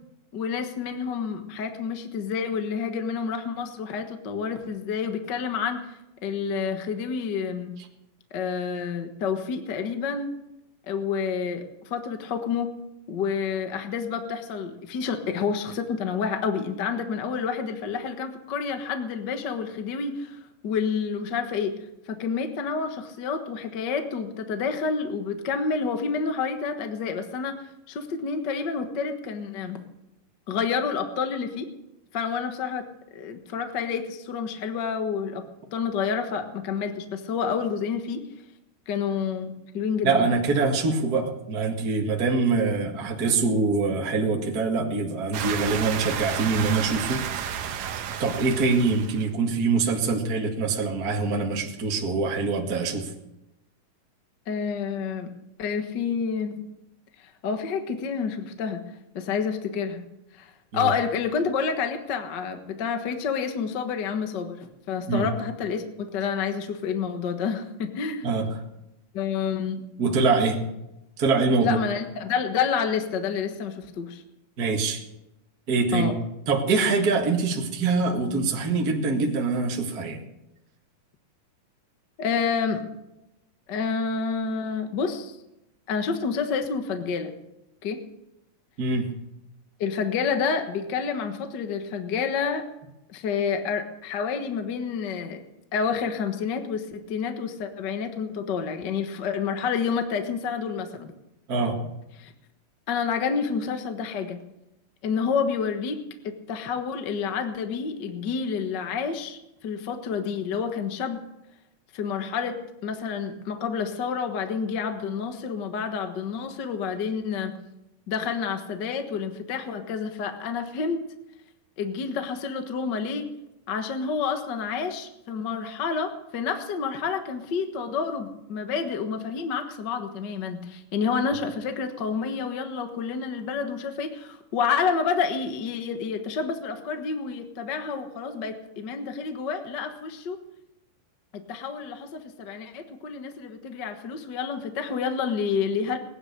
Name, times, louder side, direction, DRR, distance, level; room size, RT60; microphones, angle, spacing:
voice 1, 0.3-5.8 6.2-7.7 8.3-10.3 10.9-12.7 13.1-21.7 22.1-27.5 27.9-29.8 30.5-31.7 32.1-32.8 33.1-35.4 35.7-38.2 38.9-40.3 54.5-55.3 55.6-56.6 57.4-58.8 59.1-60.0 60.3-68.3 69.1-69.9 71.6-74.2 75.9-76.2 82.2-82.8 83.7-85.4 85.9-87.3 87.8-88.0 89.8-92.6 93.1-95.4 95.7-101.1 102.2-102.3 102.9-104.4 105.0-106.0 106.2-111.2 111.9-117.6 118.1-121.0 121.8-123.3 123.7-140.4 141.3-146.0, left 6 dB, 50° left, 6 dB, 1.3 m, -29 dB
voice 2, 40.0-47.9 48.2-53.1 60.7-60.9 65.1-65.3 68.2-68.6 70.0-70.6 71.2-71.8 74.6-75.0 75.7-76.1 76.5-80.2 88.8-89.0 101.5-101.9, right 4 dB, 35° right, 1 dB, 1.8 m, -24 dB
sound 1, 45.3-49.3, right 8 dB, 80° right, 2.7 m, -31 dB
19.0 x 11.5 x 6.6 m, 0.91 s
omnidirectional pair, 3.9 m